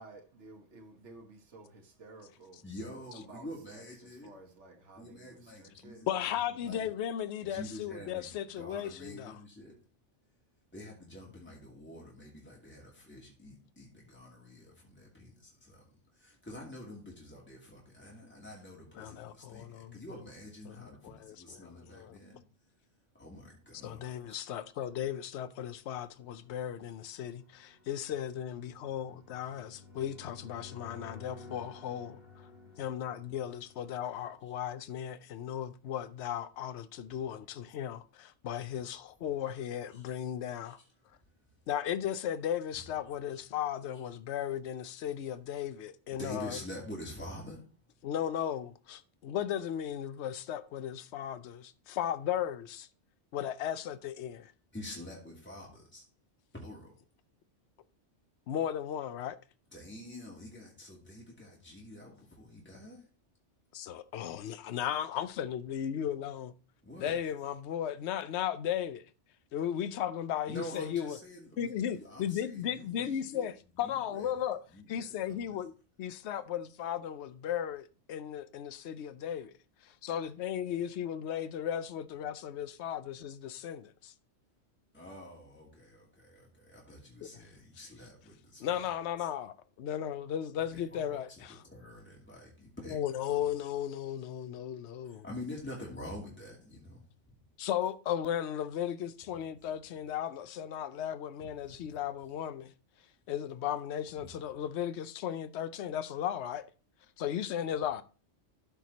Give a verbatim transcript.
they it, they would be so hysterical. Yo, can you imagine? As far as like how they imagine, like, but how did like, they remedy that suit, that situation though? They have to jump in like the water. Maybe like they had a fish eat eat the gonorrhea from their penis or something. Cause I know them bitches out there fucking, and I, and I know the pussy was stinking. Can you imagine how the pussy was smelling back then? Oh my God. So David stopped. So David stopped when his father was buried in the city. It says, and behold, thou hast, well, he talks about Shema now, therefore hold him not guiltless, for thou art a wise man, and knoweth what thou oughtest to do unto him, but his forehead bring down. Now, it just said David slept with his father and was buried in the city of David. And, David uh, slept with his father? No, no. What does it mean to slept with his fathers? Fathers. With an S at the end. He slept with fathers, plural. More than one, right? Damn, he got so David got G'd out before he died. So, oh, now nah, nah, I'm finna leave you alone, what? David, my boy. Not now, David. We talking about. He no, said I'm he was. Saying, he, he, did, did, did, did he say? Hold on, look, look. He said he was. He slept with his father and was buried in the in the city of David. So the thing is, he was laid to rest with the rest of his fathers, his descendants. Oh, okay, okay, okay. I thought you were saying he slept with his No, no, no, no. No, no. Let's, let's get that right. And like oh, no, no, no, no, no, no. I mean, there's nothing wrong with that, you know. So uh, when Leviticus twenty and thirteen, thou shalt not lie with man as he lie with woman, is an abomination unto the Leviticus twenty and thirteen. That's a law, right? So you saying there's a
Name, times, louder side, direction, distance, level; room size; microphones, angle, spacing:
voice 1, 0.0-2.6 3.1-6.1, right 2 dB, 75° right, 1.7 m, -53 dB
voice 2, 2.6-4.3 5.0-6.9 7.4-9.7 10.7-15.8 16.1-22.4 23.1-24.4 39.5-39.6 39.9-40.1 40.6-40.7 46.2-47.7 54.7-56.0 56.5-57.0 59.7-63.0 66.8-67.2 70.5-73.5 73.8-74.3 74.7-75.6 84.9-88.9 90.6-93.0 95.0-97.4 101.6-101.9, left 1 dB, 10° left, 2.5 m, -47 dB
voice 3, 6.1-9.4 18.9-20.0 20.7-22.2 23.8-32.2 32.8-40.8 41.7-46.6 48.0-52.9 53.3-54.5 58.5-59.4 63.7-66.5 67.0-69.0 69.5-71.2 71.6-74.6 74.9-75.7 76.0-79.5 79.8-84.1 87.2-87.3 88.6-91.6 92.9-95.2 97.6-102.7 103.3-106.7 107.2-108.0, left 10 dB, 70° left, 0.9 m, -36 dB
sound 1, 24.4-34.9, left 4 dB, 50° left, 2.1 m, -54 dB
13.0 x 4.7 x 4.0 m
omnidirectional pair, 1.2 m